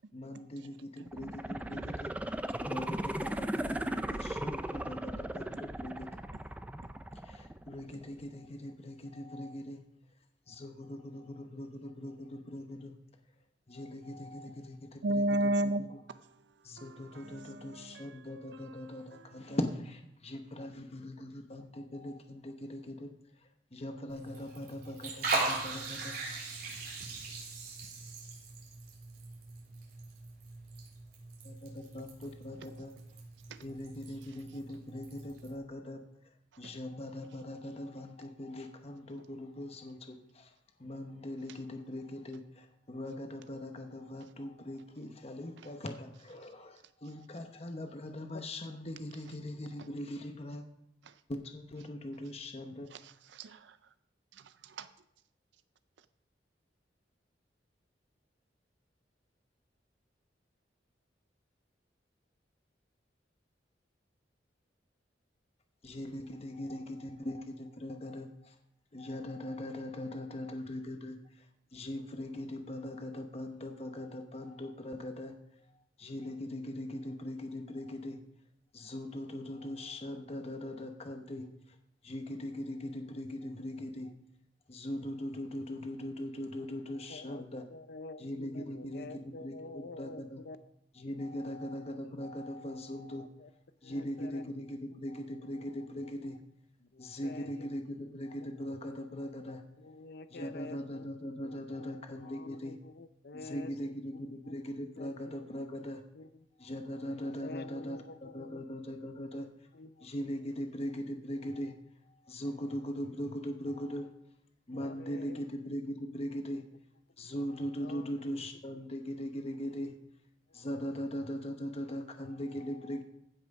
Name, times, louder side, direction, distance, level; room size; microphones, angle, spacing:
voice 1, 0.1-6.2 7.1-9.8 10.5-12.9 13.7-16.1 16.6-26.2 31.4-32.9 33.6-50.7 51.3-52.9 65.8-68.6 68.9-75.4 75.7-78.2 78.7-81.8 82.0-84.1 84.7-87.6 88.2-90.4 90.9-93.3 93.8-96.4 97.0-99.6 100.3-102.8 103.3-106.0 106.6-109.5 110.0-111.8 112.0-114.2 114.7-116.6 117.2-119.9 120.5-123.0, left 1 dB, 35° left, 1.0 m, -41 dB
voice 2, 1.0-1.4 1.7-1.9 15.0-19.6 32.6-32.7 33.5-33.6 34.3-34.4 36.5-36.7 44.2-44.3 45.6-45.7 49.8-49.9 51.0-51.2 52.9-53.9 54.3-54.9 56.0-56.1, right 1 dB, 75° right, 0.5 m, -36 dB
sound 1, 1.1-8.1 8.5-8.6, right 1 dB, 10° right, 0.5 m, -37 dB
Liquid, 24.1-35.5, right 2 dB, 60° right, 4.2 m, -40 dB
voice 3, 87.1-87.4 87.7-90.6 93.4-93.5 93.8-94.4 96.9-97.7 99.8-101.1 101.8-101.9 102.2-103.9 104.5-104.6 105.0-105.1 106.1-106.3 107.4-108.6 109.7-110.1 114.7-115.4 117.8-118.3 120.5-120.7, left 2 dB, 60° left, 0.6 m, -48 dB
15.5 x 6.0 x 5.4 m
head